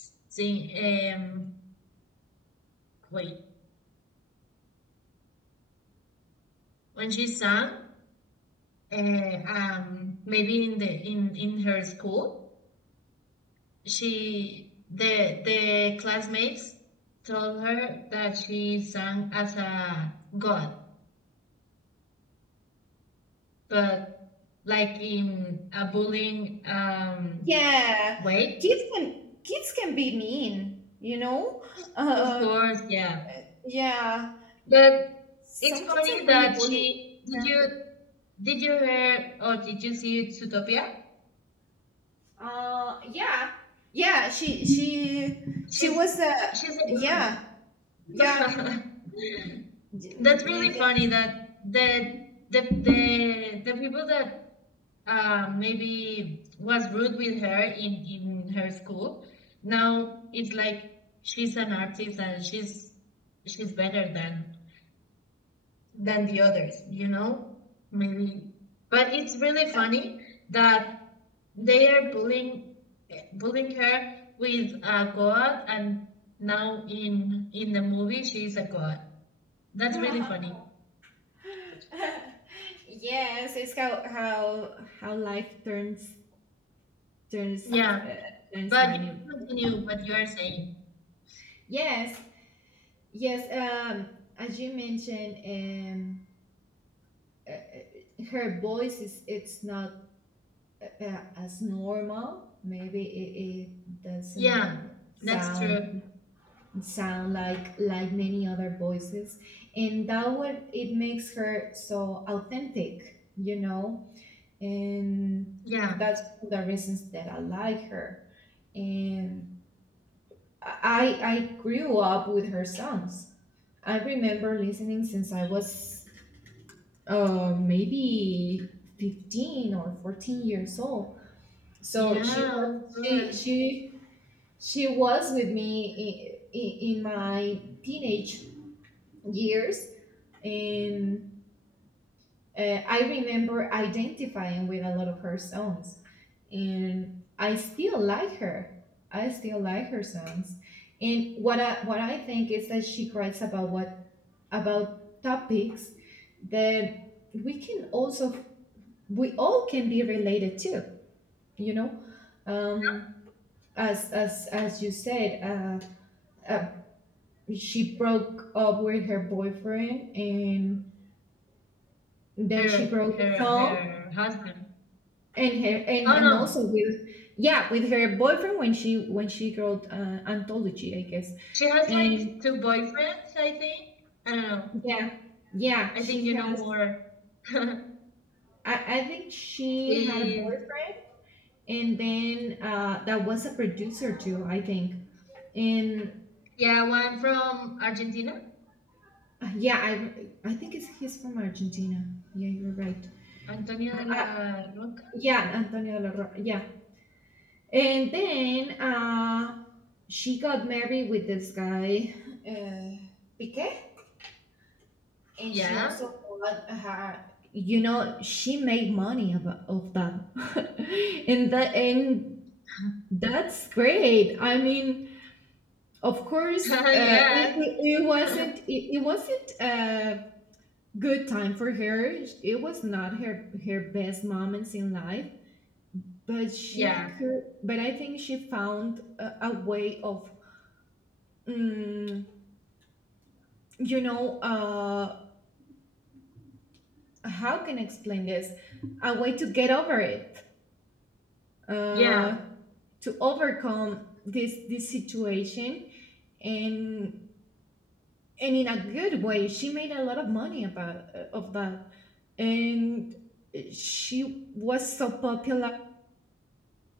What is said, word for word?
Sim, é... Oi. When she's young, uh, um, maybe in the in in her school, she the the classmates told her that she sang as a god, but like in a bullying um Yeah, way. kids can kids can be mean, you know. Of Uh, course, yeah. yeah, But it's sometimes I funny really that bully. she did you did you hear or did you see Zootopia? Uh, yeah, yeah. She she she She's was a she's a yeah yeah. girl. That's really funny that the the the the people that uh, maybe was rude with her in in her school now it's like she's an artist and she's she's better than than the others, you know? Maybe. But it's really funny that they are bullying bullying her with a god and now in in the movie she's a god. That's really funny. Yes, it's how how how life turns turns Yeah. uh, turns But you funny. continue what you are saying. Yes, yes. Um, as you mentioned, um, uh, uh, her voice is it's not uh, uh, as normal. Maybe it, it doesn't Yeah, that's sound true. sound like like many other voices, and that what it makes her so authentic, you know. And Yeah. that's one of the reasons that I like her. And I I grew up with her songs. I remember listening since I was uh, maybe fifteen or fourteen years old. So she Yeah, was of she course. she she was with me in, in my teenage years, and uh, I remember identifying with a lot of her songs, and I still like her. I still like her songs, and what I what I think is that she writes about what about topics that we can also we all can be related to. You know, um, as as as you said, uh, uh, she broke up with her boyfriend, and then she Her wrote a her song, her husband. and her and, Oh and no, also with yeah with her boyfriend when she when she wrote uh, anthology, I guess. she has like And two boyfriends, I think. I don't know. yeah, yeah, I think she you know has. more. I, I think she had a She, boyfriend, and then uh, that was a producer too, I think. And yeah, one from Argentina. uh, yeah, I I think it's he's from Argentina. Yeah, you're right. Antonio de Uh, la Roca. yeah, Antonio de la Ro- yeah. And then uh, she got married with this guy, uh, Piquet, and she Yeah. also got her. You know, she made money of, of that, and that and that's great. I mean, of course, uh, it, Yes. it, it wasn't it, it wasn't a good time for her. It was not her her best moments in life, but she Yeah. could. But I think she found a, a way of, mm, you know, uh, how can I explain this? A way to get over it, uh, Yeah. to overcome this this situation, and and in a good way. She made a lot of money about uh, of that, and she was so popular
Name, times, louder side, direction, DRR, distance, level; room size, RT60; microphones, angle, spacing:
voice 1, 0.3-1.5 3.1-3.3 7.0-7.8 8.9-12.3 13.8-14.6 14.9-16.7 17.3-20.7 23.7-24.0 24.6-27.5 28.2-28.5 32.2-33.2 34.7-35.0 35.6-36.9 37.2-37.7 38.4-40.9 45.7-45.9 46.5-47.3 48.1-48.8 49.1-49.6 50.2-51.3 51.6-52.1 52.5-54.3 55.1-59.1 59.6-60.8 61.2-62.7 63.5-64.4 65.9-67.4 67.9-68.4 68.9-70.9 71.5-72.6 73.1-74.0 74.4-76.0 76.4-79.0 79.7-80.5 87.7-88.0 88.7-89.0 89.2-90.7 91.3-91.4 104.4-104.8 105.2-105.8 115.6-116.0 132.0-133.4 162.8-162.9 172.6-172.8 173.2-174.5 176.0-176.4 181.5-182.1 182.4-183.8 184.3-184.7 185.9-186.9 187.4-187.8 189.9-190.5 196.6-198.4 203.5-205.1 215.5-215.9 222.7-222.9 226.6-227.5 228.2-228.5 236.7-237.1 251.9-252.4, left 3 dB, 65° left, 9 dB, 0.9 m, -26 dB
voice 2, 27.5-29.1 29.4-30.7 31.0-32.5 33.2-34.3 35.5-36.8 37.3-37.5 42.4-43.6 43.9-46.6 46.9-47.4 48.1-48.5 49.4-49.6 49.9-50.9 52.7-53.1 69.7-69.9 71.9-72.1 79.9-80.6 81.4-86.1 87.3-87.7 88.0-89.1 89.6-89.7 91.4-92.2 93.1-94.1 94.4-96.2 97.5-99.9 100.8-104.6 105.3-106.0 106.7-115.5 115.9-118.1 118.7-119.5 120.6-123.2 123.8-126.2 127.1-128.7 129.0-131.1 131.8-132.7 133.0-133.8 134.6-138.7 139.1-139.8 140.4-141.3 142.5-146.1 146.5-147.1 147.4-148.7 149.1-153.9 154.5-154.9 155.2-156.9 157.3-158.4 159.1-160.9 161.6-163.1 163.8-165.9 166.4-166.7 167.5-170.8 172.4-173.8 175.3-182.3 184.8-185.1 185.5-186.6 188.6-191.1 191.7-194.9 195.3-196.1 199.4-203.6 203.9-204.4 205.1-206.7 207.7-209.6 210.1-213.1 213.4-213.8 214.2-214.3 215.3-217.2 217.5-222.3 223.1-225.3 226.0-230.2 230.9-235.3 235.9-236.0 236.3-240.2 241.5-242.2 243.8-245.2 247.2-250.2 251.7-252.4 253.0-256.1 256.4-257.1 258.4-261.8 262.4-263.1 263.5-265.7, equal, 10° right, 4 dB, 0.6 m, -29 dB
13.5 x 7.8 x 3.9 m, 0.76 s
head